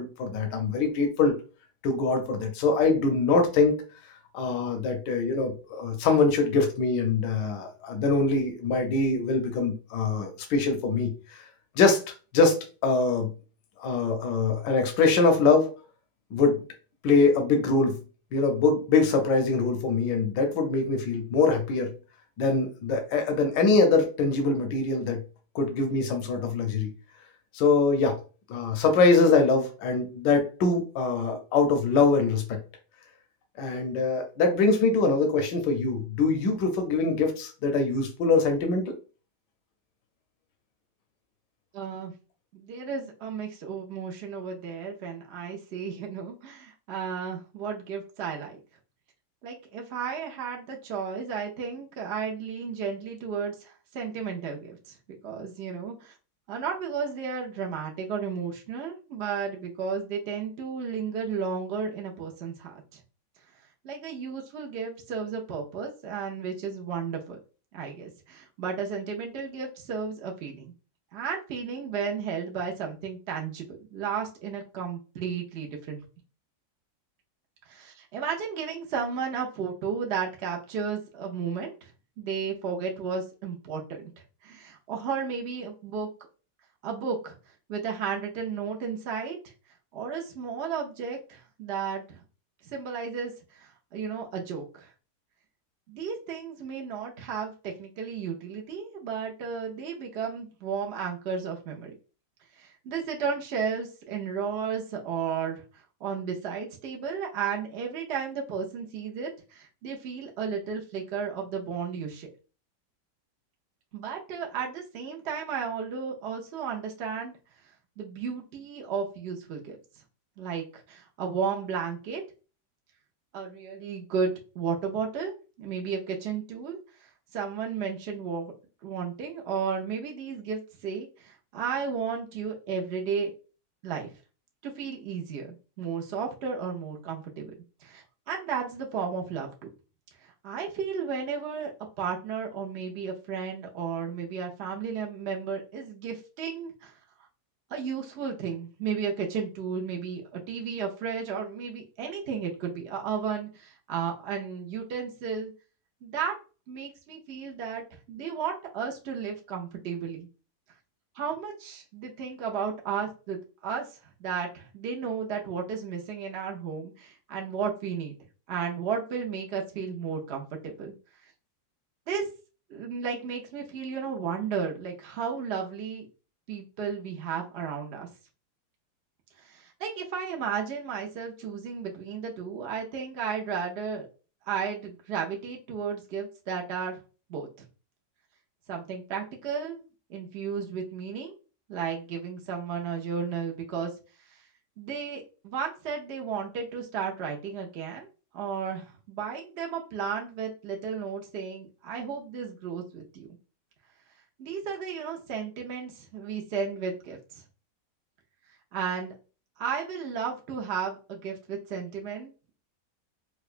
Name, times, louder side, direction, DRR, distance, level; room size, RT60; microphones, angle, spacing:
voice 1, 0.0-1.3 1.8-3.8 4.3-11.4 11.8-12.0 12.3-13.3 13.8-15.7 16.3-16.6 17.0-18.0 18.3-21.9 22.4-25.2 25.5-26.9 27.5-28.2 28.5-32.6 33.6-38.8, left 4 dB, 75° left, 5 dB, 1.3 m, -23 dB
voice 2, 41.7-42.1 42.5-48.6 49.4-55.0 55.2-56.1 56.5-63.0 63.8-67.4 67.7-70.7 71.1-76.0 77.7-81.9 82.2-84.1 84.4-86.1 86.8-87.4 87.7-89.5 89.9-92.2 92.6-94.9 95.9-101.9 102.6-105.6 106.0-112.3 113.9-117.4 118.0-119.8 120.4-122.2 123.3-128.5 128.8-133.3 133.8-134.1 134.6-137.5 137.8-139.5 140.2-146.9 147.7-155.5 156.0-156.3 156.7-160.3 161.2-168.1 168.5-170.9 172.1-172.3 172.7-176.1 176.5-178.1 179.4-184.1 184.4-187.0 187.3-187.7 188.7-189.8 190.1-191.3 191.7-193.9 194.3-194.4 194.8-198.1 198.3-203.4 204.4-207.4 208.7-209.1 209.6-212.3, right 6 dB, 80° right, 0 dB, 0.5 m, -33 dB
4.7 x 2.1 x 2.4 m, 0.35 s
omnidirectional pair, 1.9 m